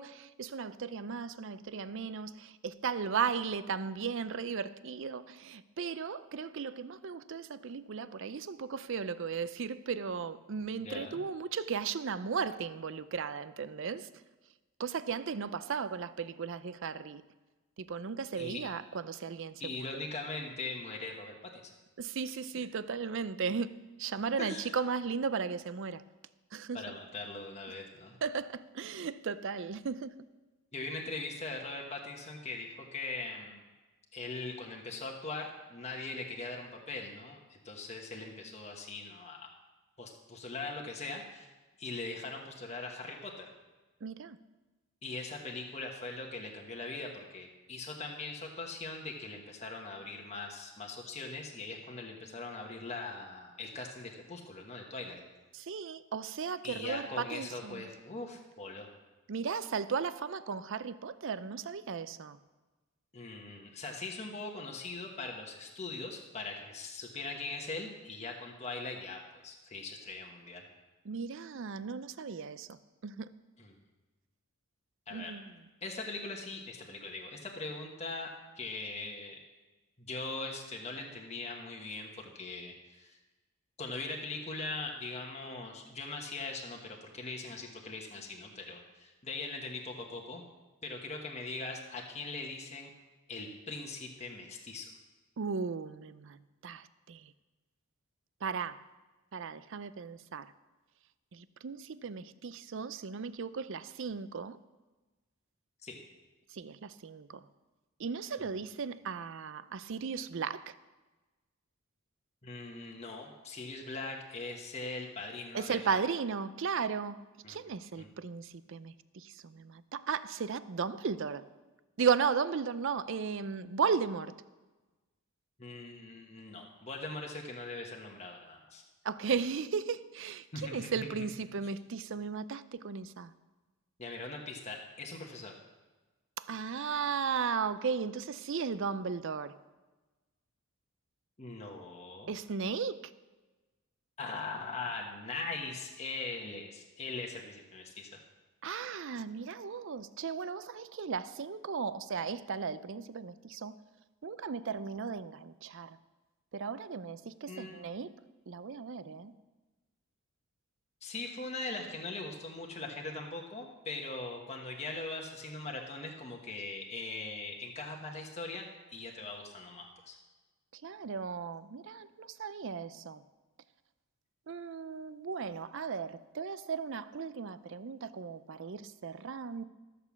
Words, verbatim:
es una victoria más, una victoria menos, está el baile también, re divertido, pero creo que lo que más me gustó de esa película, por ahí es un poco feo lo que voy a decir, pero me entretuvo yeah. mucho que haya una muerte involucrada, ¿entendés? Cosa que antes no pasaba con las películas de Harry. Tipo, nunca se veía y, cuando si alguien se muere. Irónicamente muere Robert Pattinson. Sí, sí, sí, totalmente. Llamaron al chico más lindo para que se muera. Para matarlo de una vez, ¿no? Total. Yo vi una entrevista de Robert Pattinson que dijo que él, cuando empezó a actuar, nadie le quería dar un papel, ¿no? Entonces él empezó así, ¿no? A postular a lo que sea y le dejaron postular a Harry Potter. Mira. Y esa película fue lo que le cambió la vida, porque hizo también su actuación de que le empezaron a abrir más, más opciones, y ahí es cuando le empezaron a abrir la, el casting de Crepúsculo, ¿no? De Twilight. Sí, o sea que y Robert ya con Pattinson... eso, pues, uff, polo. Mirá, saltó a la fama con Harry Potter, no sabía eso. Mm, o sea, se hizo un poco conocido para los estudios, para que supieran quién es él, y ya con Twilight ya, pues, se hizo estrella mundial. Mirá, no, no sabía eso. A ver, esta película sí, esta película digo, esta pregunta que yo este, no la entendía muy bien porque cuando vi la película, digamos, yo me hacía eso, ¿no? Pero ¿por qué le dicen así? ¿Por qué le dicen así? ¿No? Pero de ahí la entendí poco a poco, pero quiero que me digas a quién le dicen el príncipe mestizo. Uh, me mataste. Pará, pará, déjame pensar. El príncipe mestizo, si no me equivoco, es la cinco. Sí. Sí, es la cinco. ¿Y no se lo dicen a, a Sirius Black? Mm, no, Sirius Black es el padrino. Es el padrino, claro. ¿Y quién es el príncipe mestizo? Me mata. Ah, ¿será Dumbledore? Digo, no, Dumbledore no. Eh, Voldemort. Mm, no, Voldemort es el que no debe ser nombrado nada más. Ok. ¿Quién es el príncipe mestizo? Me mataste con esa. Ya, mira, una pista. Es un profesor. Ah, ok. Entonces sí es Dumbledore. No. ¿Snake? Ah, nice. Él es, él es el príncipe mestizo. Ah, mira vos. Che, bueno, vos sabés que la cinco, o sea, esta, la del príncipe mestizo, nunca me terminó de enganchar. Pero ahora que me decís que es mm. Snape, la voy a ver, ¿eh? Sí, fue una de las que no le gustó mucho a la gente tampoco, pero cuando ya lo vas haciendo maratones como que eh, encajas más la historia y ya te va gustando más, pues. Claro, mirá, no sabía eso. Mm, bueno, a ver, te voy a hacer una última pregunta como para ir cerrando.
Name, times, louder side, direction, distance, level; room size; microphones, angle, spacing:
voice 1, 0.0-14.1 14.8-17.2 17.9-19.5 22.0-26.0 26.5-26.8 28.2-30.1 44.0-44.4 55.5-57.8 59.3-62.4 71.1-72.7 73.0-73.3 75.1-75.4 95.4-97.2 98.4-98.8 99.3-100.5 101.3-104.6 106.5-107.4 108.0-110.7 115.5-117.2 117.5-121.5 122.0-124.3 129.0-133.3 136.4-139.6 142.3-143.1 148.6-153.7 154.2-156.0 156.5-158.1 158.5-159.3 170.8-173.2 174.5-179.6, right 6 dB, 60° right, 0.5 m, -36 dB
voice 2, 10.7-11.2 18.4-18.6 19.6-21.6 24.4-24.8 26.7-28.2 30.7-33.6 34.1-39.5 40.0-41.5 41.8-43.5 45.0-55.2 56.6-58.9 63.1-70.6 73.6-73.8 75.1-75.3 75.8-78.3 78.6-79.4 80.0-83.2 83.8-90.4 90.8-92.9 93.3-94.9 105.8-106.0 108.4-108.5 112.4-115.9 117.4-117.6 118.0-118.1 125.6-128.8 130.5-131.3 131.6-131.7 134.0-135.5 141.4-142.3 144.2-148.2 157.5-157.8 161.0-170.2, left 3 dB, 30° left, 1.2 m, -41 dB
13.5 x 6.8 x 7.1 m
head